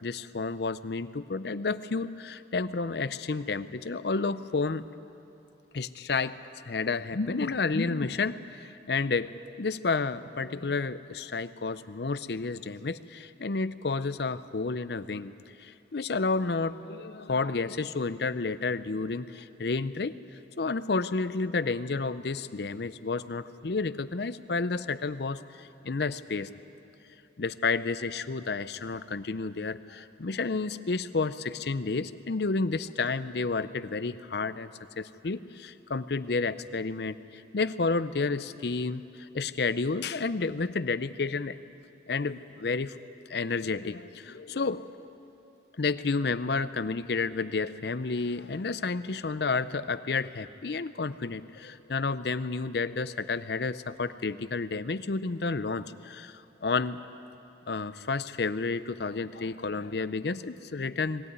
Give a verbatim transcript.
This foam was meant to protect the fuel tank from extreme temperature. Although foam strikes had uh, happened in earlier mission, and uh, this pa- particular strike caused more serious damage, and it causes a hole in a wing, which allowed not hot gases to enter later during re-entry. So unfortunately, the danger of this damage was not fully recognized while the shuttle was in the space. Despite this issue, the astronauts continued their mission in space for sixteen days, and during this time, they worked very hard and successfully completed their experiment. They followed their scheme, schedule, and with dedication and very energetic. So, the crew member communicated with their family, and the scientists on the Earth appeared happy and confident. None of them knew that the shuttle had uh, suffered critical damage during the launch. On uh, first February two thousand three, Columbia begins its return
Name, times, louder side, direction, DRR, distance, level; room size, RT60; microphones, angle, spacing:
voice 1, 0.0-4.8 5.7-6.4 6.7-9.3 9.6-15.3 15.6-20.1 20.6-26.5 27.4-41.6 42.1-43.0 43.3-44.9 45.8-57.0 57.7-61.3, left 4 dB, 60° left, 14 dB, 0.6 m, -31 dB
20.5 x 16.5 x 9.5 m, 2.8 s
head